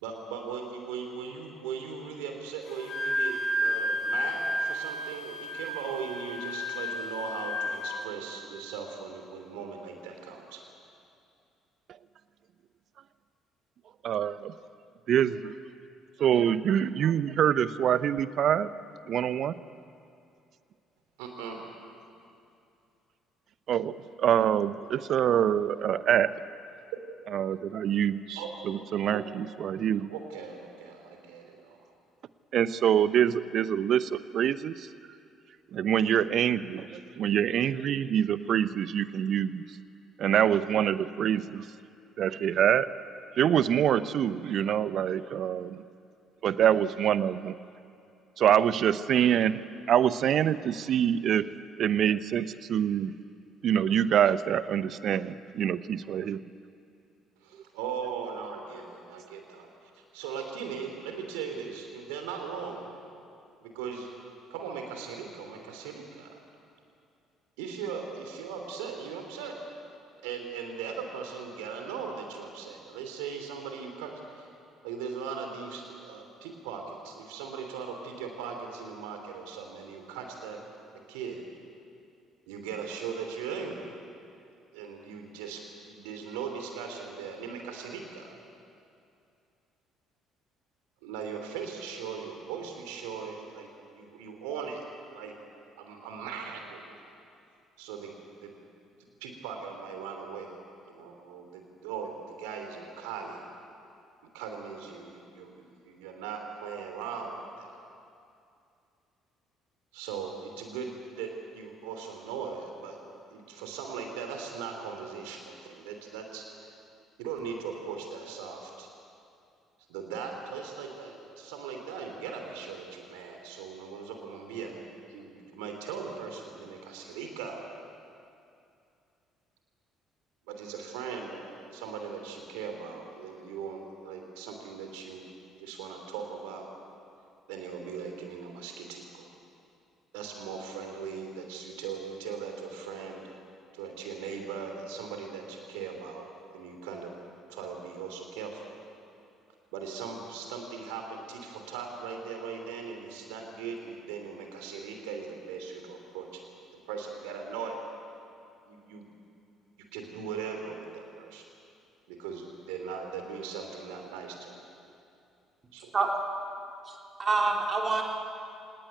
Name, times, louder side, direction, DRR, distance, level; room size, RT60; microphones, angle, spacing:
voice 1, 0.0-10.6 21.2-21.6 28.3-28.5 30.1-31.8 57.4-62.9 63.6-64.1 64.5-66.4 67.6-69.6 70.2-74.5 74.8-80.6 81.1-81.4 82.5-83.9 84.7-88.3 91.0-93.7 93.9-95.3 95.8-97.1 97.8-98.5 99.2-100.5 100.8-103.4 104.3-107.8 109.9-113.0 113.3-116.7 117.2-118.9 119.9-124.8 125.1-127.6 130.5-135.3 135.6-136.7 137.5-139.3 140.1-143.3 143.7-146.3 146.5-147.2 147.5-148.6 149.7-157.8 158.7-159.1 159.9-161.4 162.1-164.6 165.7-165.9, right 6 dB, 70° right, 4 dB, 3.1 m, -39 dB
Wind instrument woodwind instrument, 2.7-8.0, equal, 55° left, 5.0 m, -31 dB
voice 2, 14.0-14.5 15.1-15.5 16.2-18.7 19.1-19.6 23.7-26.3 27.3-28.2 28.6-30.1 32.5-34.9 35.7-39.6 40.2-41.7 42.2-42.9 43.4-45.8 46.4-47.6 48.4-49.6 49.9-51.5 51.8-53.2 53.6-56.4, right 9 dB, 55° right, 16 dB, 0.8 m, -25 dB
voice 3, 166.9-168.0, right 4 dB, 35° right, 0 dB, 3.8 m, -27 dB
26.0 x 19.0 x 9.4 m, 2.5 s
figure-of-eight pair, 50°, 0 cm